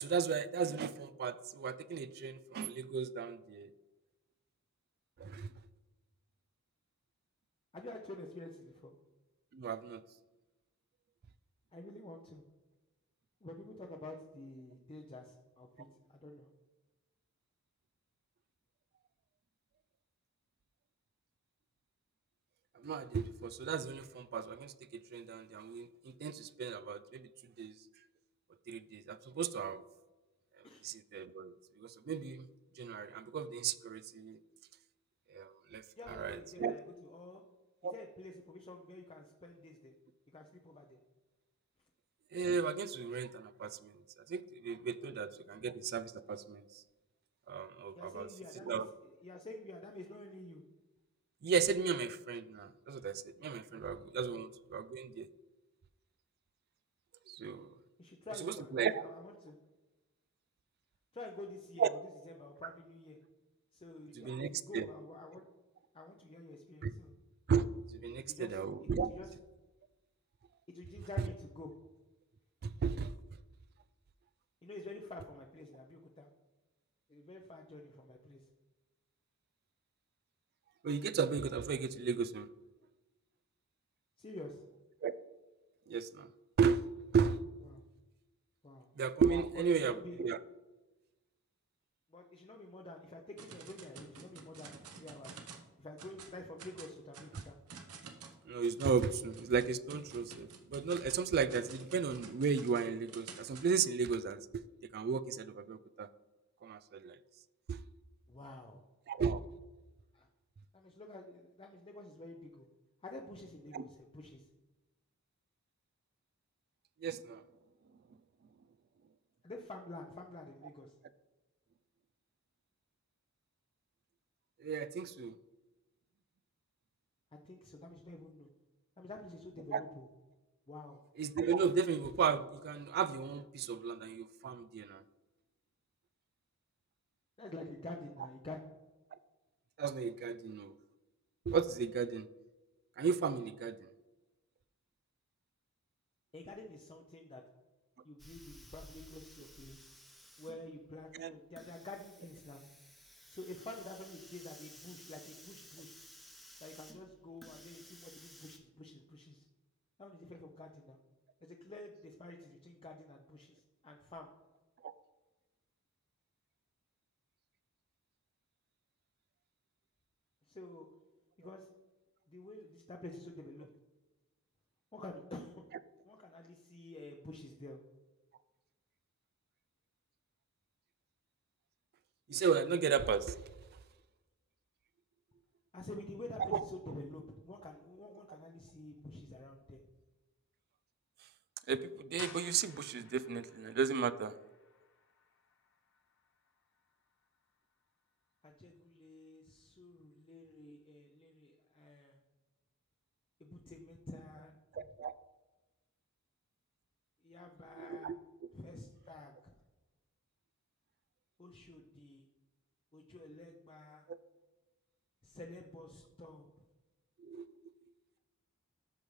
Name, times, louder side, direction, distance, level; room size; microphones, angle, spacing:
voice 1, 0.0-3.7 5.2-5.5 9.5-10.0 22.8-27.3 27.6-27.7 28.7-29.8 30.8-32.5 32.8-34.4 35.3-36.7 37.8-37.9 42.3-44.0 44.3-46.6 47.5-48.3 48.7-48.9 51.4-55.3 57.3-57.7 58.4-59.0 61.8-61.9 64.2-64.5 64.7-64.9 66.8-66.9 67.5-67.7 67.9-69.1 72.6-73.1 80.8-82.5 85.0-85.1 85.9-86.3 86.6-86.8 87.1-87.4 89.0-90.4 98.5-104.6 104.9-106.1 106.6-107.2 107.7-107.8 109.1-109.4 113.7-113.8 117.0-117.4 124.6-125.4 129.7-129.8 131.2-135.0 139.8-140.7 141.5-142.3 143.0-143.8 151.1-151.3 164.8-164.9 182.3-183.4 186.5-186.6 191.7-194.3 204.7-205.1 207.8-208.2 214.1-214.2 217.2-217.5, right 6 dB, 45° right, 0.3 m, -35 dB
voice 2, 7.7-8.9 11.7-12.4 13.4-16.5 30.6-30.9 36.0-37.4 37.8-39.9 40.3-41.0 45.0-45.1 45.5-45.6 47.9-50.6 53.7-53.9 54.3-54.4 58.0-59.6 61.1-62.0 62.2-63.2 63.7-65.4 65.9-67.1 68.1-68.6 69.1-69.3 70.7-71.7 74.6-76.3 77.1-78.5 84.2-84.6 87.7-87.8 88.6-88.9 89.5-90.2 92.1-95.3 95.8-97.6 108.3-108.8 110.1-110.3 110.7-112.7 113.0-114.5 119.4-120.9 127.4-128.5 129.0-130.1 130.7-131.0 137.4-138.6 146.3-147.4 148.0-149.9 150.4-152.7 153.3-155.9 156.6-159.5 160.0-161.0 161.4-164.3 170.5-170.9 171.4-171.7 172.3-173.7 174.9-175.6 176.0-177.8 185.7-189.8 198.4-202.2 203.4-204.9 207.2-208.2 208.5-209.5 211.4-212.3 212.9-214.1 215.2-216.5, left 2 dB, 25° left, 0.6 m, -50 dB
sound 1, 93.4-95.7 96.0-96.3 96.6-103.7, right 5 dB, 85° right, 1.0 m, -52 dB
Hiss, 148.2-158.6, equal, ahead, 0.9 m, -57 dB
sound 2, 192.2-197.8, left 6 dB, 55° left, 0.8 m, -55 dB
13.5 x 5.2 x 3.2 m
head